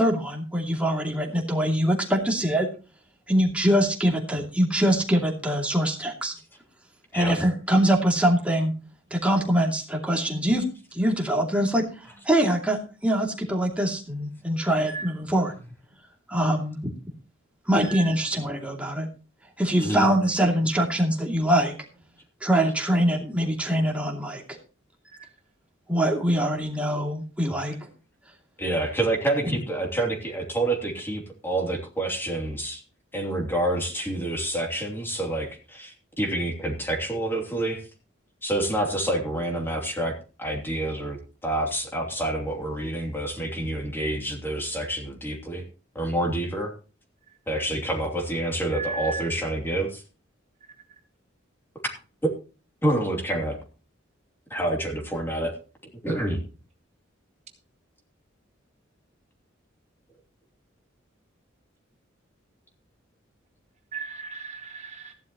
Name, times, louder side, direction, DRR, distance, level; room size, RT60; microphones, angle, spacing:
voice 1, 0.0-2.7 3.3-6.3 7.1-8.7 9.1-10.7 10.9-15.5 16.3-16.9 17.7-19.1 19.6-21.7 22.4-24.6 25.9-27.7 29.4-29.5, right 1 dB, 5° right, 0 dB, 2.6 m, -23 dB
voice 2, 28.6-32.8 33.1-37.9 38.4-45.6 45.9-46.7 47.5-50.0 52.2-52.3 52.8-53.6 54.5-55.5 56.0-56.4, right 1 dB, 10° left, 1 dB, 2.9 m, -28 dB
voice 3, 48.7-49.3 63.9-65.1, right 4 dB, 35° right, 5 dB, 1.0 m, -35 dB
15.5 x 11.5 x 3.0 m, 0.34 s
head